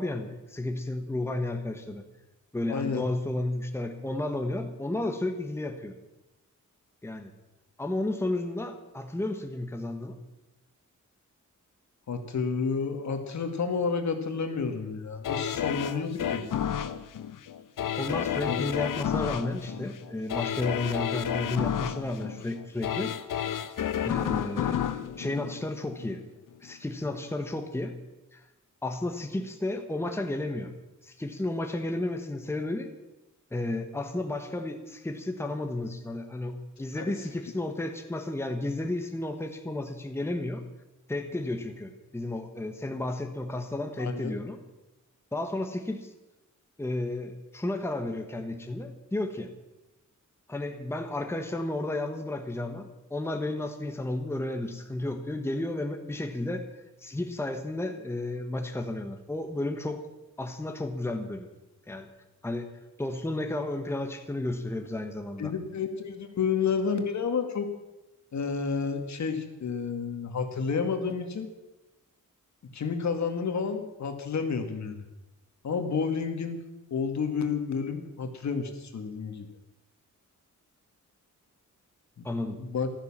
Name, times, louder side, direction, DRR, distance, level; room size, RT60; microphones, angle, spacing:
voice 1, 0.0-2.0 2.5-6.0 7.0-7.3 7.8-10.2 18.0-23.5 24.0-24.8 25.2-26.2 26.6-28.0 28.3-28.4 28.8-30.7 31.0-32.9 33.5-40.6 41.1-44.6 45.3-46.1 46.8-49.5 50.5-56.6 57.0-60.0 60.4-61.5 61.9-62.1 62.4-62.7 63.0-65.5 82.2-82.6, left 2 dB, 10° left, 5 dB, 1.2 m, -32 dB
voice 2, 2.7-3.0 12.1-16.5 18.5-18.6 37.0-37.1 44.0-44.4 65.4-67.7 68.3-71.5 72.7-75.0 75.6-76.6 76.9-79.5 82.2-82.3 82.6-82.9, left 5 dB, 65° left, 6 dB, 2.1 m, -30 dB
sound 1, 15.2-26.2 26.6-26.7, left 9 dB, 90° left, 1.0 m, -31 dB
15.0 x 13.0 x 7.3 m, 0.99 s
wide cardioid pair, 160°, 31 cm